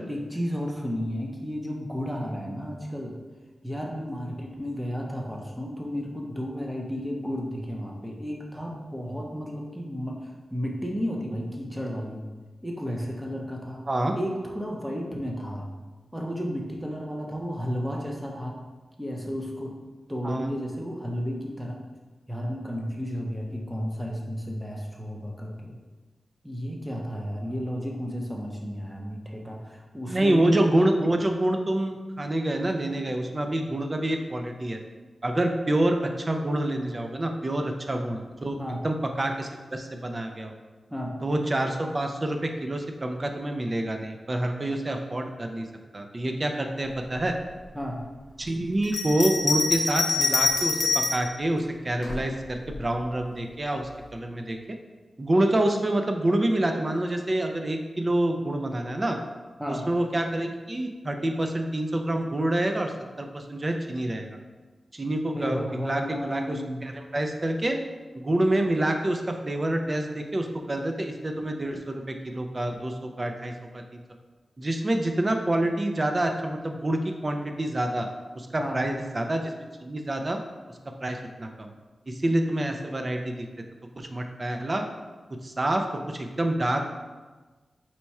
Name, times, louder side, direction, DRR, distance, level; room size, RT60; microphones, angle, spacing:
voice 1, 0.1-3.2 3.6-12.3 12.6-13.9 14.1-15.7 16.1-18.6 19.0-19.7 20.1-21.8 22.3-25.8 26.4-30.6 38.6-38.8 40.9-41.2 47.7-48.0 59.6-59.9 65.3-66.9 78.6-78.8, equal, 5° right, -1 dB, 0.7 m, -33 dB
voice 2, 30.1-34.8 35.2-38.6 38.8-40.5 41.2-45.7 45.9-47.3 48.4-54.6 55.2-59.2 59.9-62.9 63.2-64.4 64.9-67.8 68.1-74.0 74.6-78.1 78.3-79.5 79.8-80.4 81.0-81.7 82.1-83.5 84.0-84.8 85.4-86.9, right 1 dB, 35° right, 4 dB, 0.4 m, -27 dB
Bell, 48.8-51.3 52.0-52.9, left 4 dB, 80° left, 0.5 m, -25 dB
4.3 x 2.3 x 4.2 m, 1.3 s
wide cardioid pair, 75°, 0 cm